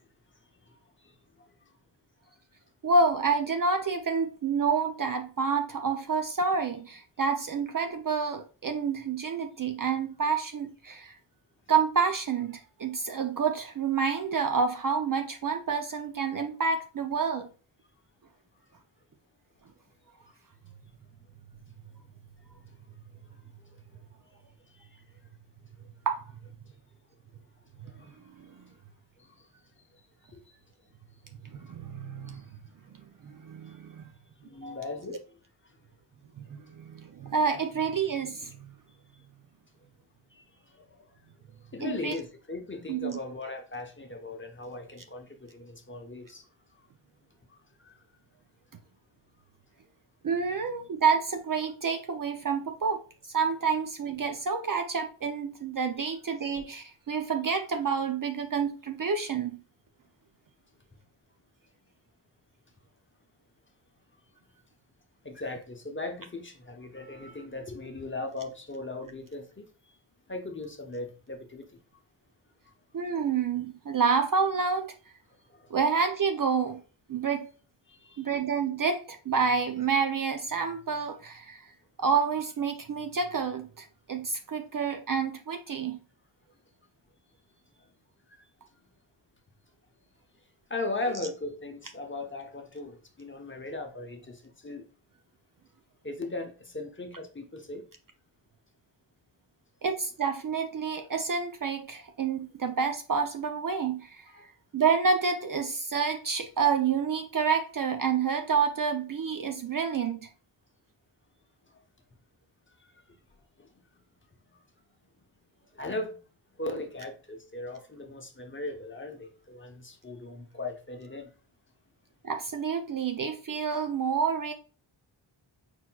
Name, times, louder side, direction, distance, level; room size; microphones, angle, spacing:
voice 1, 2.8-11.1 11.7-17.5 26.1-26.3 27.8-27.9 28.4-28.7 31.4-32.4 33.2-34.0 34.6-35.2 36.4-38.7 41.8-42.1 42.9-43.2 50.2-59.6 72.9-74.9 75.7-76.8 77.1-77.5 78.2-81.7 82.0-86.0 99.8-104.3 104.7-110.3 122.2-124.5, right 5 dB, 45° right, 0.5 m, -28 dB
voice 2, 34.4-35.2 41.7-46.4 47.8-47.9 56.0-56.1 65.2-69.6 70.3-71.6 78.1-78.2 90.7-94.8 96.0-97.8 104.3-104.4 115.7-116.1 116.6-121.3, left 2 dB, 25° left, 0.8 m, -38 dB
4.4 x 4.2 x 2.3 m
cardioid pair, 75°, 50 cm